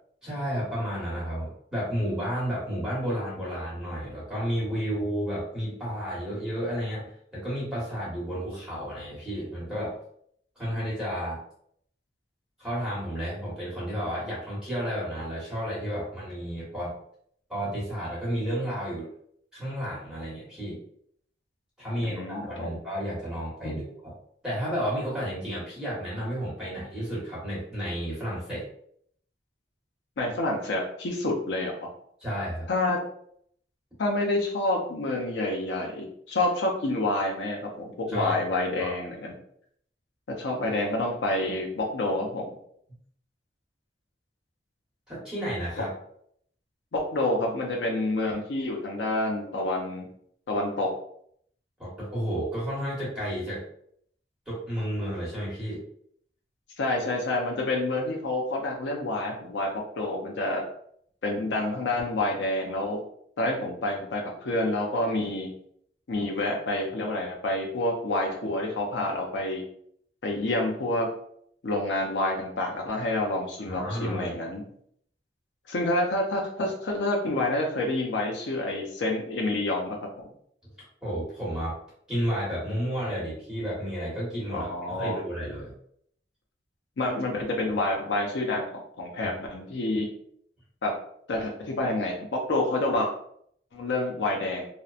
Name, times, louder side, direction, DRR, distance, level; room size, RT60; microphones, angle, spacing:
voice 1, 0.2-7.0 7.3-10.0 10.6-11.4 12.6-17.0 17.5-19.1 19.5-20.8 21.8-24.1 24.4-28.6 32.2-32.7 38.1-38.4 38.8-38.9 45.1-45.9 51.8-53.6 54.5-55.8 73.6-74.3 81.0-81.7 82.1-85.7, equal, 5° right, -8 dB, 1.1 m, -32 dB
voice 2, 22.0-22.8 23.6-23.8 30.2-31.7 32.7-33.0 34.0-39.3 40.3-42.5 46.9-50.1 50.5-50.9 56.8-59.7 60.0-60.6 61.2-63.0 63.4-65.5 66.1-69.6 70.2-71.1 71.6-74.6 75.7-80.1 84.5-85.2 87.0-88.6 89.0-90.1 90.8-90.9 91.3-93.1 93.7-94.7, left 2 dB, 85° left, 1 dB, 0.5 m, -28 dB
2.8 x 2.0 x 2.4 m, 0.66 s
head